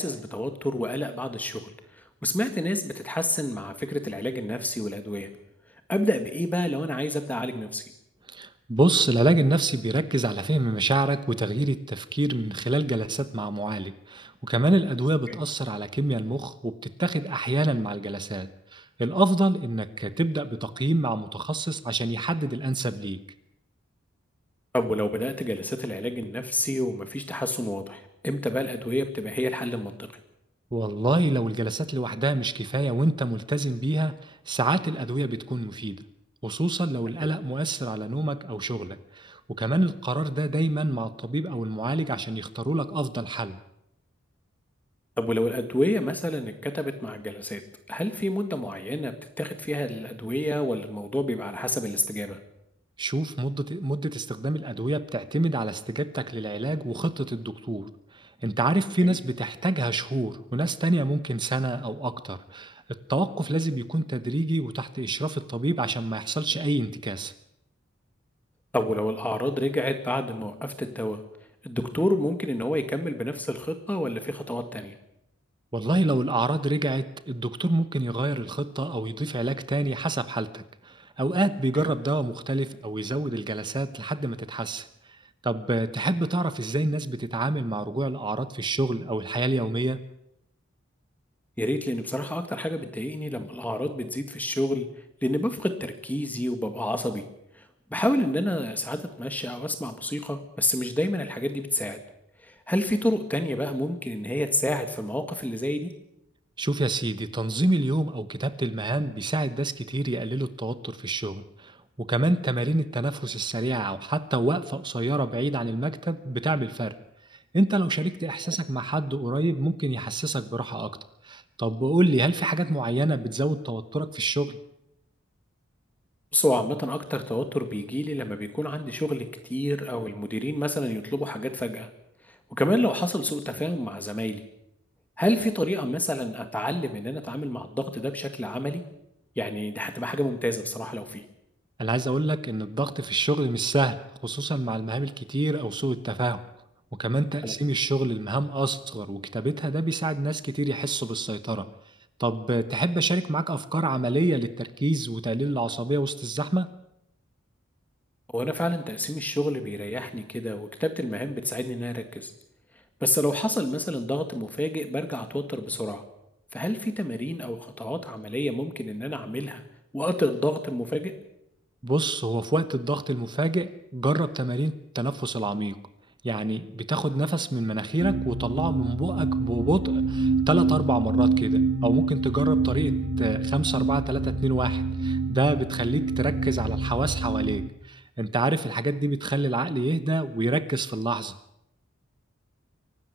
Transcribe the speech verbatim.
حاسس بتوتر وقلق بعد الشغل، وسمعت ناس بتتحسن مع فكرة العلاج النفسي والأدوية. أبدأ بإيه بقى لو أنا عايز أبدأ أعالج نفسي؟ بص، العلاج النفسي بيركز على فهم مشاعرك وتغيير التفكير من خلال جلسات مع معالج. وكمان الأدوية بتأثر على كيمياء المخ وبتتاخد أحيانا مع الجلسات. الأفضل إنك تبدأ بتقييم مع متخصص عشان يحدد الأنسب ليك. طب ولو بدأت جلسات العلاج النفسي ومفيش تحسن واضح، إمتى بقى الأدوية بتبقى هي الحل المنطقي؟ والله لو الجلسات لوحدها مش كفاية وإنت ملتزم بيها، ساعات الأدوية بتكون مفيدة، خصوصا لو القلق مؤثر على نومك أو شغلك. وكمان القرار ده دايما مع الطبيب أو المعالج عشان يختاروا لك أفضل حل. طب ولو الأدوية مثلا اتكتبت مع الجلسات، هل في مدة معينة بتتاخد فيها الأدوية ولا الموضوع بيبقى على حسب الاستجابة؟ شوف، مدة مدة استخدام الأدوية بتعتمد على استجابتك للعلاج وخطة الدكتور. انت عارف، في ناس بتحتاجها شهور وناس تانية ممكن سنة أو أكتر. التوقف لازم يكون تدريجي وتحت إشراف الطبيب عشان ما يحصلش أي انتكاسة. طب ولو الأعراض رجعت بعد ما وقفت الدواء، الدكتور ممكن إن هو يكمل بنفس الخطة ولا في خطوات تانية؟ والله لو الأعراض رجعت، الدكتور ممكن يغير الخطة أو يضيف علاج تاني حسب حالتك. أوقات بيجرب دواء مختلف أو يزود الجلسات لحد ما تتحسن. طب تحب تعرف إزاي الناس بتتعامل مع رجوع الأعراض في الشغل أو الحياة اليومية؟ يا ريت، لأن بصراحة أكتر حاجة بتضايقني لما الأعراض بتزيد في الشغل، لأن بفقد تركيزي وببقى عصبي. بحاول إن أنا ساعات أتمشى أو أسمع موسيقى، بس مش دايما الحاجات دي بتساعد. هل في طرق تانية بقى ممكن إن هي تساعد في المواقف اللي زي دي؟ شوف يا سيدي، تنظيم اليوم أو كتابة المهام بيساعد ناس كتير يقللوا التوتر في الشغل. وكمان تمارين التنفس السريعة أو حتى وقفة قصيرة بعيد عن المكتب بتعمل فرق. انت لو شاركت إحساسك مع حد قريب ممكن يحسسك براحة أكتر. طب قول لي، هل في حاجات معينة بتزود توترك في الشغل؟ بص، هو عامة أكتر توتر بيجيلي لما بيكون عندي شغل كتير أو المديرين مثلا يطلبوا حاجات فجأة، وكمان لو حصل سوء تفاهم مع زمايلي. هل في طريقة مثلا أتعلم إن أنا أتعامل مع الضغط ده بشكل عملي؟ يعني ده هتبقى حاجة ممتازة بصراحة لو في. أنا عايز أقول لك إن الضغط في الشغل مش سهل، خصوصا مع المهام الكتير أو سوء التفاهم. وكمان تقسيم الشغل لمهام أصغر وكتابتها ده بيساعد ناس كتير يحسوا بالسيطرة. طب تحب أشارك معاك أفكار عملية للتركيز وتقليل العصبية وسط الزحمة؟ هو أنا فعلا تقسيم الشغل بيريحني كده، وكتابة المهام بتساعدني إن أنا أركز. بس لو حصل مثلا ضغط مفاجئ برجع أتوتر بسرعة. فهل في تمارين أو خطوات عملية ممكن إن أنا أعملها وقت الضغط المفاجئ؟ بص، هو في وقت الضغط المفاجئ جرب تمارين التنفس العميق. يعني بتاخد نفس من مناخيرك وطلعه من بقك ببطء تلات أربع مرات كده. أو ممكن تجرب طريقة خمسة أربعة تلاتة اتنين واحد، ده بتخليك تركز على الحواس حواليك. انت عارف الحاجات دي بتخلي العقل يهدى ويركز في اللحظة.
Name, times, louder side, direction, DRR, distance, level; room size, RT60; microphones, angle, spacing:
voice 1, 0.0-5.3 5.9-7.8 15.3-15.4 24.7-30.1 37.2-37.3 45.2-47.6 47.9-52.4 59.0-59.2 68.7-71.2 71.6-74.9 81.7-81.9 91.6-94.9 95.2-97.2 97.6-97.7 97.9-102.0 102.4-105.9 126.3-131.9 132.3-134.4 135.2-138.8 139.4-141.3 147.4-147.6 158.3-162.3 163.0-166.0 166.5-169.6 169.9-171.1, left 1 dB, 10° left, 7 dB, 1.8 m, -28 dB
voice 2, 8.3-23.2 30.7-36.0 36.4-43.6 53.0-57.9 58.1-67.3 75.7-84.9 85.4-90.0 106.6-117.0 117.3-120.9 121.2-124.6 141.8-146.4 147.0-151.7 152.2-156.7 171.8-175.8 176.2-191.3, right 2 dB, 25° right, 13 dB, 1.0 m, -27 dB
sound 1, 178.0-187.7, right 3 dB, 70° right, 1.4 m, -26 dB
24.0 x 12.0 x 9.3 m, 0.82 s
head